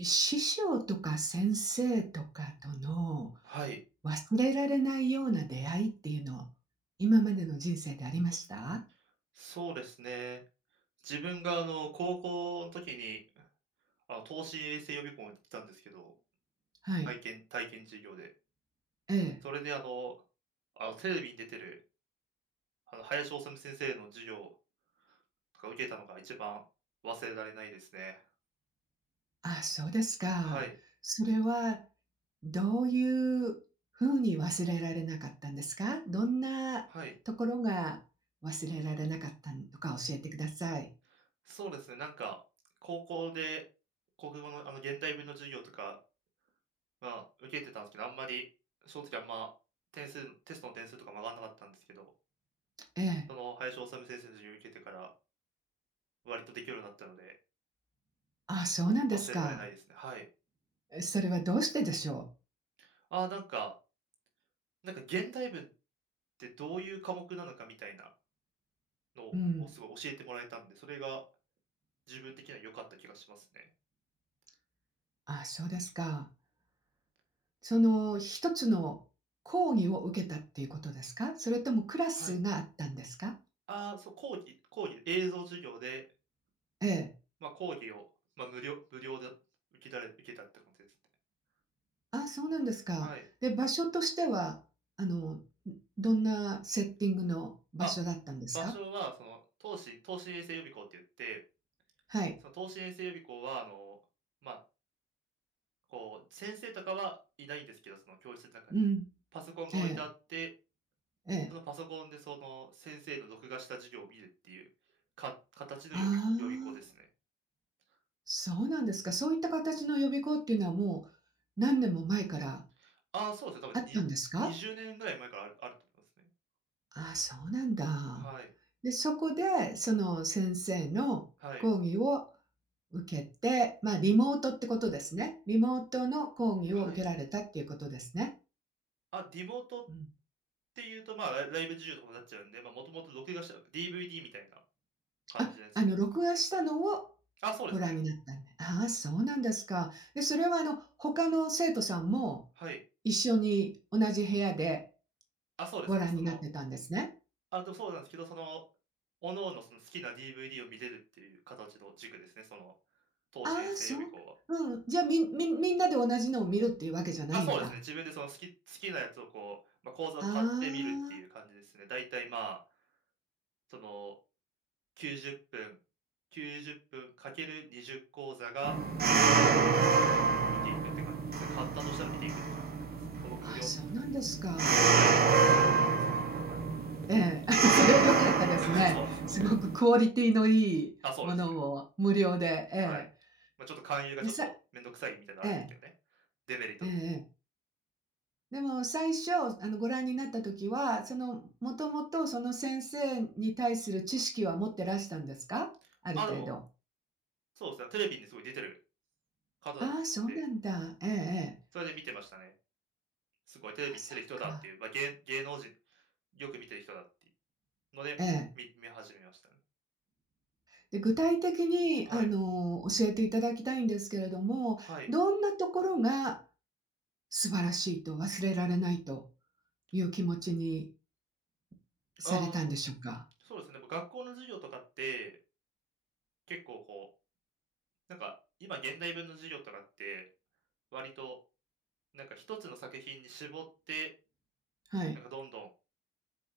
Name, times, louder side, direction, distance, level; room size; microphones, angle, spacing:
voice 1, 0.0-3.3 4.0-6.4 7.0-8.8 16.8-17.1 19.1-19.4 29.4-30.6 31.0-31.8 32.4-33.6 34.0-36.8 37.3-38.0 38.4-40.9 53.0-53.2 58.5-59.6 60.9-62.2 69.3-69.7 75.3-76.2 77.6-79.0 79.4-83.4 86.8-87.1 92.1-93.1 93.4-94.6 95.0-95.4 95.6-98.7 102.1-102.3 108.7-109.0 109.7-110.0 111.3-111.5 115.9-116.8 118.3-121.0 121.6-122.6 123.7-124.5 126.9-128.2 128.8-131.2 131.6-132.3 132.9-138.3 139.9-140.0 145.4-145.5 145.7-147.1 147.7-152.4 153.0-154.8 155.9-157.1 163.4-164.1 164.5-167.7 170.2-171.2 183.4-184.8 187.1-189.0 189.3-190.9 191.2-193.0 194.2-194.5 195.4-195.7 196.8-197.2 198.5-205.7 206.0-206.6 209.8-211.6 214.4-214.6 218.2-218.4 220.9-226.4 227.3-229.2 229.9-230.9 232.2-233.2 244.9-245.2, right 2 dB, 20° right, 1.7 m, -31 dB
voice 2, 3.4-3.8 9.3-10.4 11.0-13.4 14.1-16.1 17.1-18.3 19.4-20.1 20.8-21.7 22.9-24.5 25.6-26.6 27.0-28.2 30.4-30.7 36.9-37.2 41.5-42.4 42.8-43.6 44.2-46.0 47.0-48.4 48.8-49.5 49.9-52.1 53.3-55.1 56.3-57.3 58.8-60.2 62.8-63.7 64.8-65.7 66.4-68.0 69.2-69.3 69.7-71.2 72.1-73.5 82.2-82.4 83.7-84.4 84.7-86.0 87.4-88.0 88.4-89.3 89.8-90.4 93.0-93.3 97.8-97.9 98.5-99.4 99.6-100.9 101.2-101.4 102.5-103.9 104.4-104.6 105.9-107.1 107.4-108.8 109.3-110.5 111.5-114.6 115.2-116.1 116.4-117.0 122.8-124.0 124.3-125.7 128.2-128.5 131.4-131.7 136.7-137.0 139.1-139.8 140.8-144.5 145.3-145.7 147.4-147.9 152.6-152.8 155.6-155.9 156.2-156.4 157.5-158.6 159.2-162.7 163.3-164.3 167.3-169.6 169.8-172.6 173.7-174.1 175.0-175.8 176.3-178.8 180.0-180.8 181.0-182.3 182.6-183.7 184.6-186.1 186.5-186.6 188.6-189.1 189.4-189.5 191.0-191.3 192.8-193.0 193.7-195.5 195.8-195.9 196.5-196.8 206.2-206.5 207.6-208.7 209.6-209.9 210.2-210.4 211.7-212.5 213.5-215.7 216.3-217.0 217.9-218.2 218.6-219.3 222.1-222.3 224.8-225.1 232.2-232.7 233.4-235.3 236.5-237.1 238.2-238.3 238.6-239.6 240.0-240.2 240.9-241.4 242.1-244.1 245.1-245.7, right 5 dB, 70° right, 1.9 m, -41 dB
sound 1, 178.6-189.8, right 5 dB, 50° right, 1.0 m, -28 dB
7.3 x 4.6 x 2.8 m
cardioid pair, 90°, 20 cm